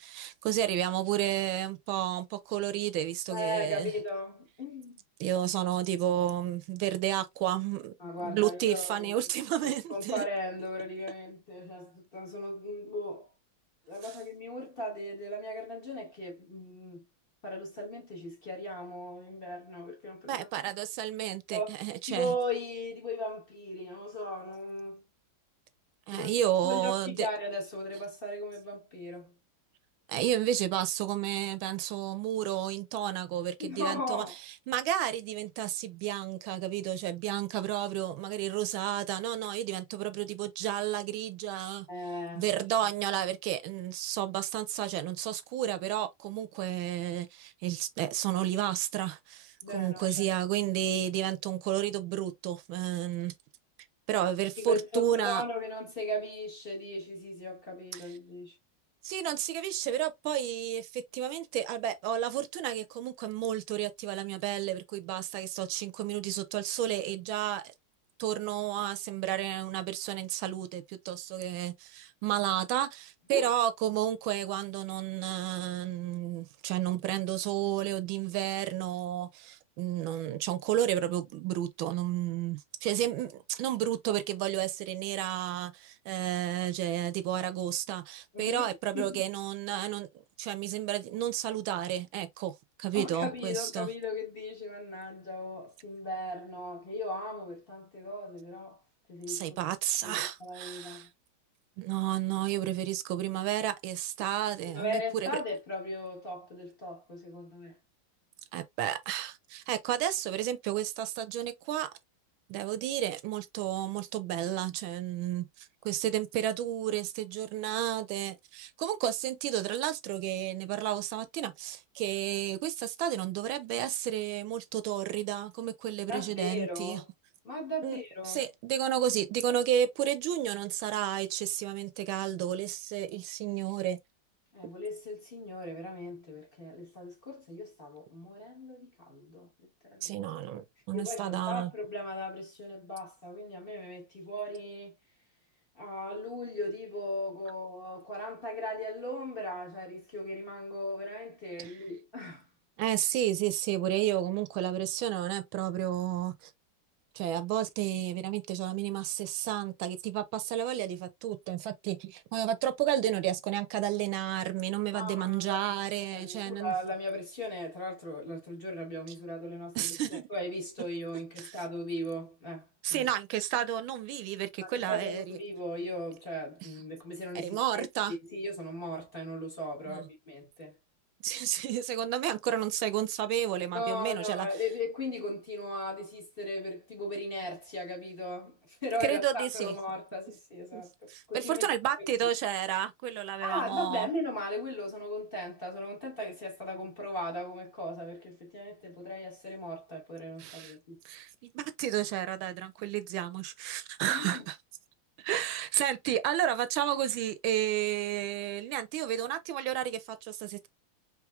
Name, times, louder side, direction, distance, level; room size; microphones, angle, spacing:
voice 1, 0.0-3.9 5.2-7.9 8.2-10.2 14.0-14.1 20.2-22.3 26.1-27.3 30.1-34.2 34.7-41.9 42.4-53.3 54.1-55.4 57.9-58.0 59.0-67.6 68.2-90.1 90.4-92.5 92.8-93.9 99.3-101.1 101.8-105.4 108.5-111.9 112.5-127.0 127.8-128.0 128.3-134.0 140.0-141.7 151.6-151.7 152.8-156.5 157.2-166.7 169.8-170.2 171.4-171.6 172.8-175.4 177.3-178.1 179.9-180.0 181.2-184.5 189.0-189.7 190.7-190.8 191.1-194.1 200.4-200.7 201.0-204.6 205.2-210.7, right 12 dB, 80° right, 1.4 m, -32 dB
voice 2, 3.3-5.0 8.0-9.1 9.6-13.3 13.9-17.0 17.4-20.5 21.5-21.7 22.1-25.0 26.1-26.3 26.6-29.3 33.6-34.3 41.9-42.6 49.6-50.2 54.6-58.6 73.3-73.5 88.3-88.7 88.9-89.2 92.9-98.8 99.1-99.6 100.0-101.1 104.7-107.7 126.1-127.0 127.4-128.5 134.5-139.5 139.8-140.2 140.9-144.9 145.7-152.5 164.9-165.6 166.1-173.0 174.6-180.7 183.7-191.7 193.4-201.0 204.1-204.4, equal, 30° left, 1.4 m, -37 dB
4.8 x 3.1 x 2.3 m
omnidirectional pair, 2.2 m